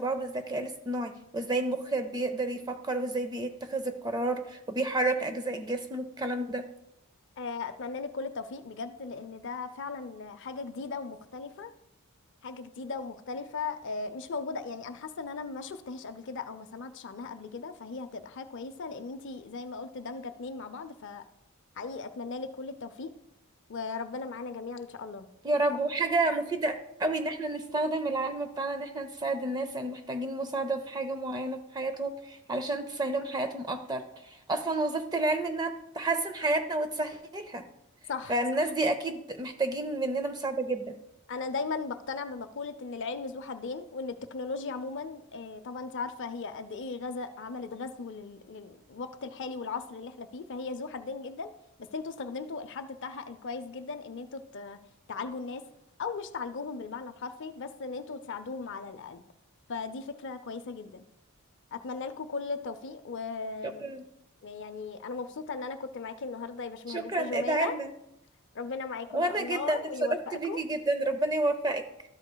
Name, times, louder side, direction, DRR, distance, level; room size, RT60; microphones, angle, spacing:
voice 1, 0.0-6.7 25.4-37.7 38.3-41.0 63.6-64.0 66.9-67.9 69.1-71.8, right 2 dB, 20° right, 8 dB, 0.5 m, -30 dB
voice 2, 7.4-11.7 12.4-21.2 21.8-23.1 23.7-25.3 38.1-38.4 41.3-51.5 51.9-54.8 55.1-55.6 56.0-59.2 59.7-61.0 61.7-63.8 64.4-67.8 68.5-70.6, left 4 dB, 55° left, 10 dB, 0.5 m, -37 dB
12.5 x 7.9 x 2.2 m, 0.84 s
head